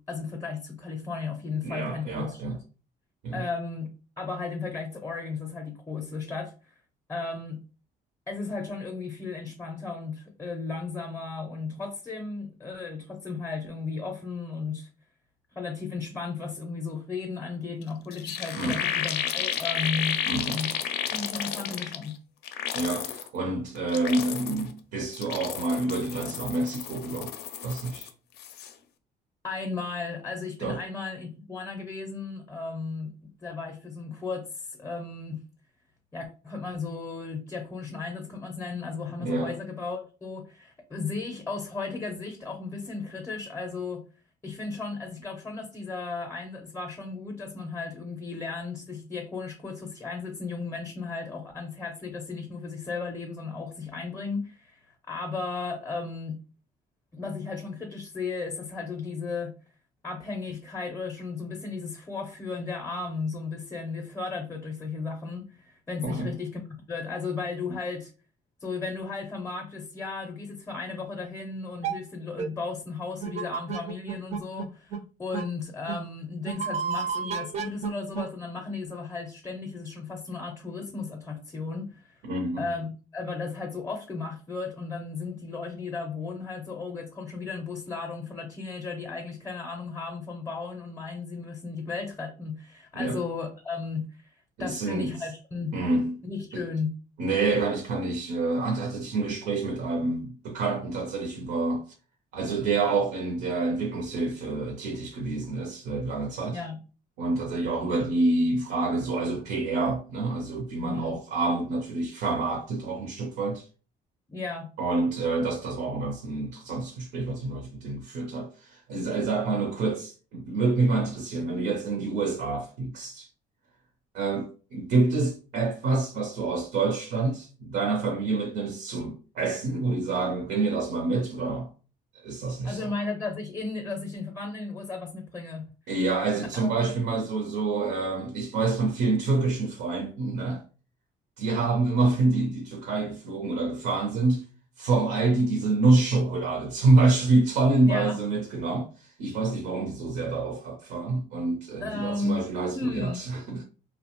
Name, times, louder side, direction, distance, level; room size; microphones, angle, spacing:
voice 1, 0.0-2.6 3.3-6.7 7.1-7.6 8.3-14.9 15.5-20.2 20.5-20.7 21.0-22.2 29.4-33.1 33.4-35.4 36.1-44.0 44.4-56.4 57.1-59.5 60.0-68.1 68.6-82.2 82.6-94.3 94.6-95.8 96.2-96.9 106.5-106.8 107.8-108.1 110.8-111.2 114.3-114.7 132.6-135.7 136.5-137.0 147.9-148.2 151.8-152.4 152.7-153.2, left 4 dB, 15° left, 0.5 m, -35 dB
voice 2, 1.6-2.6 3.2-3.4 18.5-18.8 20.3-20.6 22.7-27.3 27.6-28.1 30.6-30.8 39.2-39.5 66.0-66.3 82.3-82.7 92.9-93.2 94.6-95.1 95.7-96.2 96.5-96.6 97.2-101.9 102.3-106.6 107.2-113.7 114.8-123.3 124.1-131.7 132.1-132.9 135.9-140.6 141.4-144.5 144.8-153.6, right 3 dB, 85° right, 0.6 m, -27 dB
sound 1, 17.8-17.9 18.1-22.1 22.4-23.3 23.8-24.7 25.1-28.1 28.4-28.7, left 9 dB, 75° left, 0.4 m, -32 dB
sound 2, 71.8-72.0 72.4-72.5 73.2-74.7 74.9-75.0 75.3-75.4 75.9-76.0 76.4-78.2, right 6 dB, 40° right, 0.4 m, -31 dB
2.6 x 2.0 x 2.9 m
cardioid pair, 110°, 17 cm